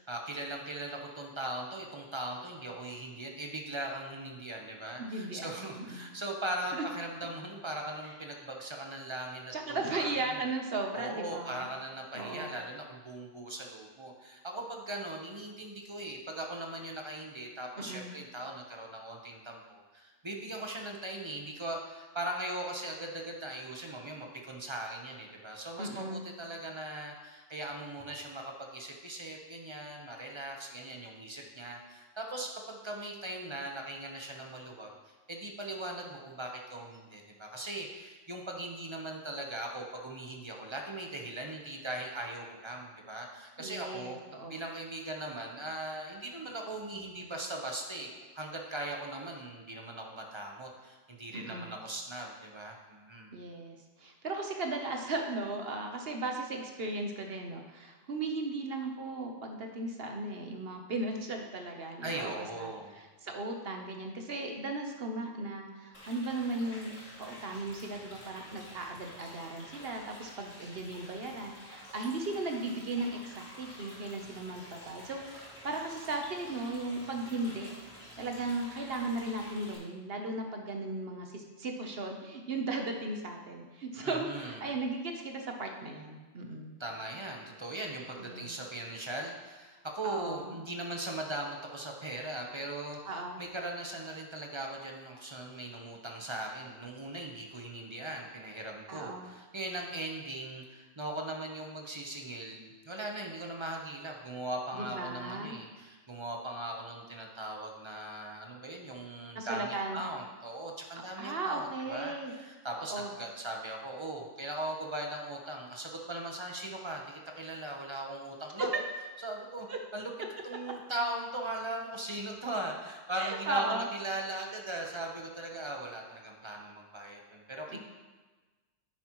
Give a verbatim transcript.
ah, kilalang kilala ko 'tong taong 'to, itong taong 'to hindi ako hihindihan, eh, bigla kang hinindihan, 'di ba? So Intindihan, mm. so parang ang pakiramdam mo nun para ka namang pinagbagsakan ng langit at Tsaka lupa, napahiya ka ng sobra, 'di oo, ba? para ka na napahiya Oo. lalo na kung buong-buo sa loob mo. Ako 'pag gano'n iniintindi ko, eh, 'pag ako naman yung nakahindi tapos siyempre Mm. yung tao nagkaroon ng konting tampo, bibigyan ko siya ng time, eh, hindi ko parang ayoko kasi agad-agad na ayusin mamaya mapikon sa'kin 'yan, eh, 'di ba? So mas Mm. mabuti talaga na hayaan mo muna siya makapag-isip-isip ganyan, ma-relax ganyan yung isip niya. Tapos kapagka may time na nakahinga na siya ng maluwag, eh, di paliwanag mo kung bakit ka humindi, 'di ba? Kasi yung 'pag hindi naman talaga ako 'pag humihindi ako lagi may dahilan hindi dahil ayaw ko lang, 'di ba? Kasi Yes, ako oo. bilang kaibigan naman, ah, hindi naman ako humihindi basta-basta, eh. Hangga't kaya ko naman hindi naman ako madamot, hindi rin naman Mm. ako snob, 'di ba? Mm. Yes. Pero kasi kadalasan 'no, ah, kasi base sa experience ko din 'no, humihindi lang ako pagdating sa ano, eh, yung mga pinansiyal talaga. Ay, Halimbawa sa oo. sa utang ganyan. Kasi danas ko nga na ano ba naman yung pautangin mo sila 'di ba parang nag-aagad-agaran sila tapos 'pag andiyan na yung bayaran, ah, hindi sila nagbibigay ng exactly kung kailan sila magbabayad. So, para kasi sa'tin 'no, yung 'pag hindi, talagang kailangan na rin natin gawin lalo na 'pag gano'n mga sis sitwasyon yung dadating sa'tin. So, Mm. ayun nage-gets kita sa part na 'yan, mm. Tama 'yan, totoo 'yan, yung pagdating sa pinansiyal. Ako, Oo. hindi naman sa madamot ako sa pera, pero Oo. may karanasan na rin talaga ako diyan nung sa may nangutang sa'kin. Nung una hindi ko hinindihan, pinahiram ko. Oo. Ngayon ang ending, nung ako naman yung magsisingil, wala na, hindi ko na mahagilap. Gumawa pa 'Di nga ako ba? ng ano, eh, gumawa pa nga ako ng tinatawag na ano ba 'yun, yung dummy Kasulatan? account, oo, tsaka dummy Ah, account, 'di ba? okey. Tapos Oo. nagka sabi ako, "Oh, kailan ka magbabayad ng utang?" Ang sagot pa naman sa'kin, "Sino ka? 'Di kita kilala, wala akong utang." Hala! Sabi ko, "Ang lupit nitong taong 'to, akala mo kung sino 'to, ah." Parang di na ako Oo. nakilala agad, ah. Sabi ko talaga, "Ah, wala talagang planong magbayad nun." Pero okey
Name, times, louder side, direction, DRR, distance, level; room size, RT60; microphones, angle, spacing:
voice 1, 0.0-10.1 10.9-44.2 44.5-53.3 62.0-63.0 84.0-84.7 86.8-118.7 119.2-119.7 119.9-120.1 120.4-127.8, right 1 dB, 25° right, 1 dB, 0.9 m, -39 dB
voice 2, 5.0-6.0 6.7-6.8 8.0-8.1 9.5-11.7 12.1-12.5 17.8-18.1 25.8-26.2 43.6-44.6 51.3-51.7 53.3-66.9 67.2-77.7 78.2-86.7 88.2-88.5 90.0-90.5 93.0-93.4 98.9-99.3 104.7-105.6 109.3-110.0 110.9-112.3 112.8-113.1 118.7-118.8 119.7-119.8 123.2-123.9 127.7-127.8, right 2 dB, 55° right, 3 dB, 1.1 m, -36 dB
sound 1, 65.9-79.8, equal, 80° left, 3.6 m, -50 dB
9.6 x 8.8 x 3.1 m, 1.3 s
omnidirectional pair, 1.3 m